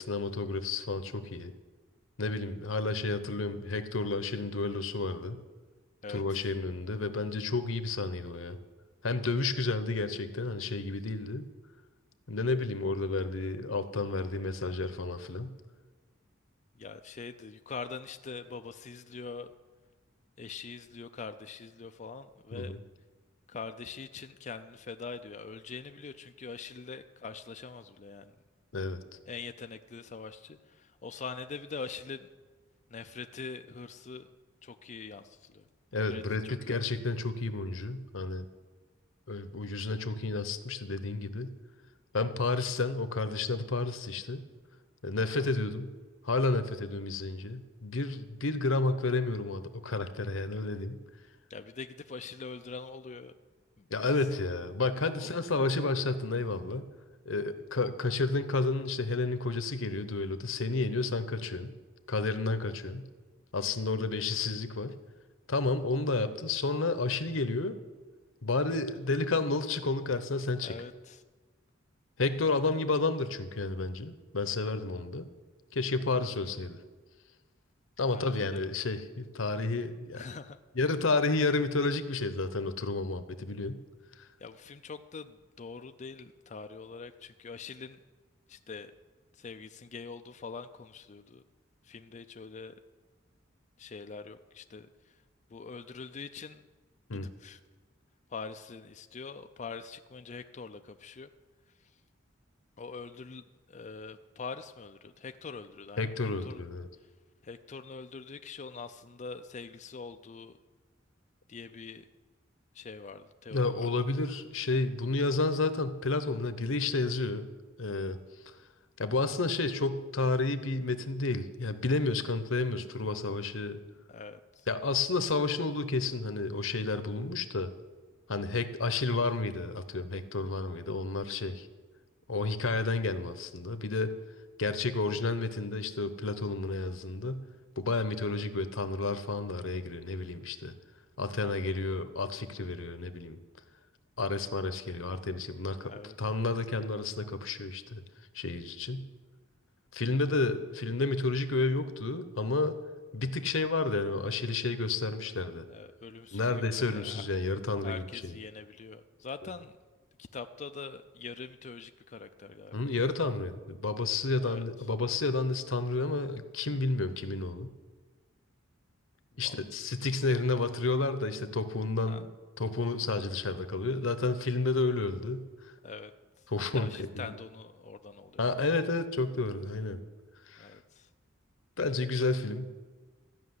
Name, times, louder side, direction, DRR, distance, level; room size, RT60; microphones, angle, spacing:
voice 1, 0.0-1.5 2.2-5.4 6.1-8.6 9.0-11.4 12.3-15.5 22.5-22.8 28.7-29.0 35.9-38.4 39.3-41.5 42.1-44.4 45.0-45.9 46.2-51.0 53.9-56.9 57.2-61.7 62.1-63.1 63.5-64.9 65.5-67.8 68.4-70.7 72.2-75.3 75.7-76.8 78.0-80.2 80.7-83.8 97.1-97.3 106.0-106.9 113.5-117.5 117.8-118.2 119.0-123.8 124.7-127.7 128.3-131.7 132.3-134.1 134.6-137.5 137.8-140.7 141.2-143.4 144.2-145.9 146.2-148.0 148.3-149.1 149.9-152.8 153.1-155.7 156.3-158.3 162.7-167.7 169.4-172.3 172.6-175.5 176.5-176.9 177.1-177.3 178.4-180.0 180.5-180.7 181.8-182.7, left 3 dB, 85° left, 11 dB, 0.9 m, -31 dB
voice 2, 6.0-6.5 16.8-19.5 20.4-22.8 23.5-28.3 29.3-32.3 32.9-34.3 34.6-35.7 36.1-36.9 45.2-45.4 51.5-53.3 53.8-53.9 54.2-54.3 55.2-55.3 70.6-71.2 72.7-72.8 78.1-78.6 80.2-80.6 84.4-88.0 88.5-88.9 89.3-91.4 91.8-92.7 93.8-95.1 95.5-96.6 97.1-97.6 98.3-101.3 101.8-101.9 102.8-106.6 107.4-110.6 111.5-112.1 112.7-113.9 124.1-124.7 145.8-146.2 155.7-157.2 157.8-159.7 160.3-162.8 164.5-164.9 169.3-169.6 172.1-172.2 175.8-176.1 176.4-178.7 180.6-181.1, left 4 dB, 35° left, 7 dB, 0.4 m, -44 dB
14.0 x 6.1 x 9.5 m, 1.3 s
head